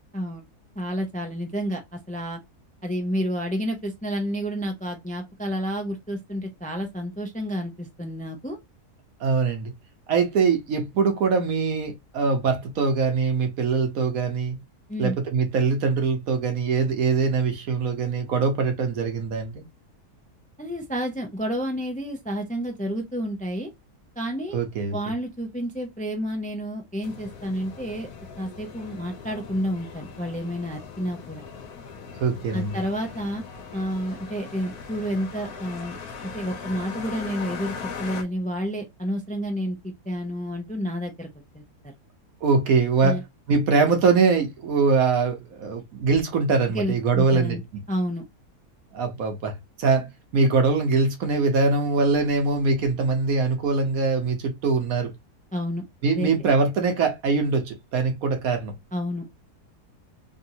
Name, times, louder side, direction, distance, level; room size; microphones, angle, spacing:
voice 1, 0.1-0.4 0.8-2.4 2.8-8.6 14.9-15.2 20.6-23.7 24.2-24.6 24.9-28.1 28.4-31.4 32.5-33.4 33.7-36.0 36.3-41.3 41.5-41.9 43.0-43.2 46.7-47.6 47.9-48.2 55.5-55.8 56.1-56.3 58.9-59.3, equal, 10° left, 0.3 m, -30 dB
voice 2, 9.2-9.7 10.1-14.6 15.0-19.6 24.5-24.9 32.2-32.8 42.4-43.2 43.5-47.8 48.9-49.5 49.8-55.1 56.0-58.7, right 4 dB, 65° right, 1.3 m, -23 dB
sound 1, 27.0-38.2, left 5 dB, 75° left, 1.5 m, -39 dB
3.4 x 2.6 x 2.7 m
omnidirectional pair, 1.6 m